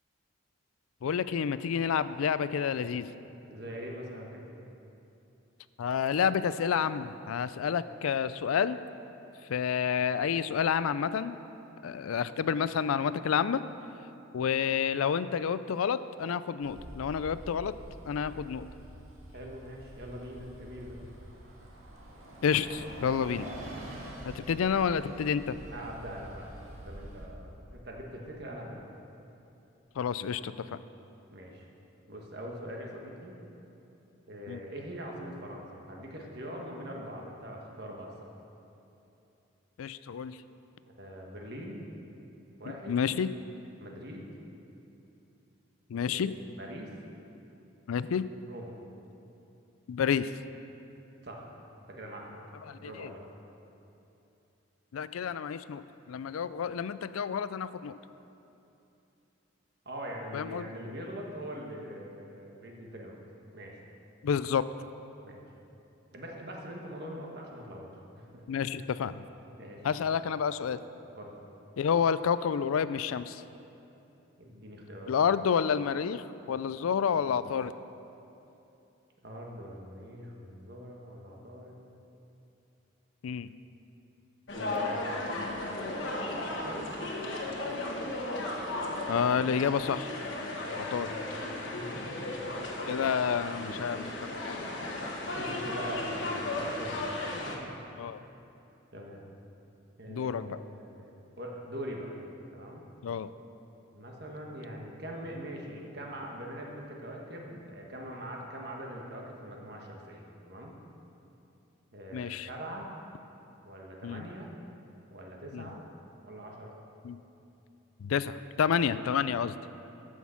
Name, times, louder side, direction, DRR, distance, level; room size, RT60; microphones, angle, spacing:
voice 1, 1.0-3.1 5.8-8.8 9.4-11.4 11.8-13.7 14.3-17.8 18.1-18.7 22.4-23.5 24.2-25.6 29.9-30.8 34.5-34.6 39.8-40.4 42.7-43.3 45.9-46.3 47.9-48.3 49.9-50.3 52.6-53.1 54.9-58.0 60.3-60.7 64.2-64.7 68.5-69.3 69.8-70.8 71.8-73.4 75.1-77.7 83.2-83.5 89.1-90.1 90.8-91.1 92.9-94.6 98.0-98.2 100.1-100.6 103.0-103.3 112.1-112.5 114.0-114.3 115.5-115.7 117.0-117.2 118.0-119.6, left 7 dB, 90° left, 15 dB, 0.4 m, -29 dB
voice 2, 3.5-4.4 19.3-21.0 25.7-28.9 31.3-31.7 32.1-33.4 34.3-38.3 41.0-41.9 42.6-43.0 43.8-44.3 46.0-46.2 46.6-46.9 48.5-48.7 51.2-51.6 51.9-52.4 52.8-53.2 59.8-63.2 63.5-63.8 65.2-65.4 66.1-68.4 69.5-70.0 71.2-71.3 74.4-75.1 79.2-81.7 84.5-85.5 86.5-86.9 90.6-91.2 91.5-92.4 95.2-97.1 97.5-97.7 98.9-99.2 100.0-101.0 101.4-102.2 102.5-102.8 103.9-110.7 111.9-112.9 113.6-114.5 115.1-115.8 116.2-116.7, equal, 50° right, -1 dB, 1.5 m, -43 dB
Bus, 16.6-27.3, right 1 dB, 90° right, 1.8 m, -46 dB
sound 1, 84.5-97.6, left 2 dB, 60° left, 1.3 m, -35 dB
14.0 x 6.4 x 5.8 m, 2.9 s
head